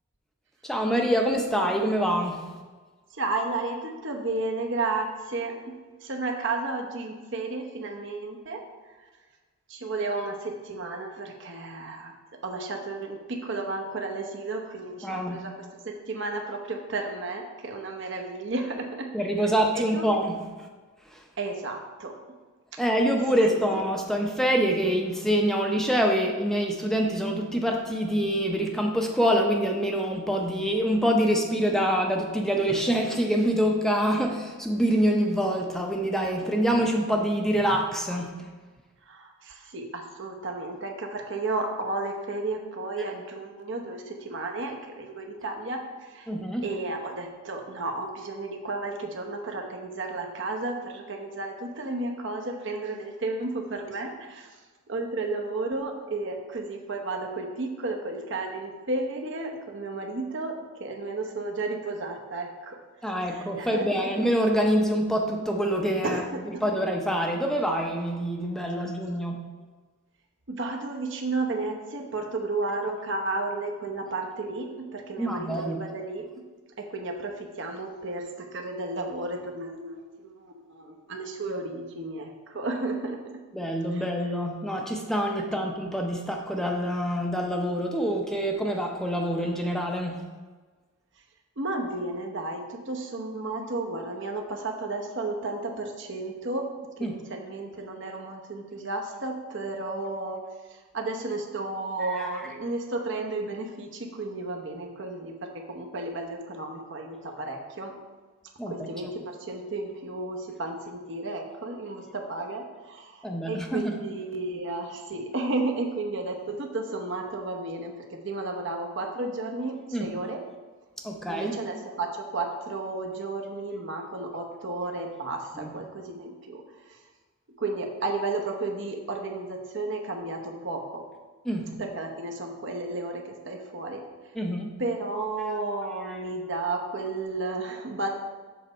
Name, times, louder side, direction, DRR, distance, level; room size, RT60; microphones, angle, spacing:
voice 1, 0.6-2.5 15.0-15.4 19.1-20.4 21.1-21.2 22.8-38.4 46.3-46.7 63.0-66.2 66.6-69.4 75.2-75.8 83.5-90.2 97.0-97.1 108.6-108.9 113.2-113.9 119.9-120.1 121.0-121.6 125.6-125.7 131.5-131.7 134.4-134.7, equal, ahead, 1 dB, 0.6 m, -25 dB
voice 2, 3.1-5.8 6.0-9.1 9.7-12.1 12.4-19.1 19.4-20.1 21.4-22.1 39.1-46.3 46.6-62.8 63.0-64.1 66.0-66.6 70.5-76.3 76.8-83.2 83.9-84.1 85.4-85.5 91.6-96.7 97.0-100.4 100.7-107.9 108.7-120.4 121.3-127.0 127.6-131.0 131.8-134.0 134.8-138.1, right 2 dB, 55° right, 2 dB, 0.9 m, -33 dB
7.6 x 4.0 x 5.4 m, 1.4 s
head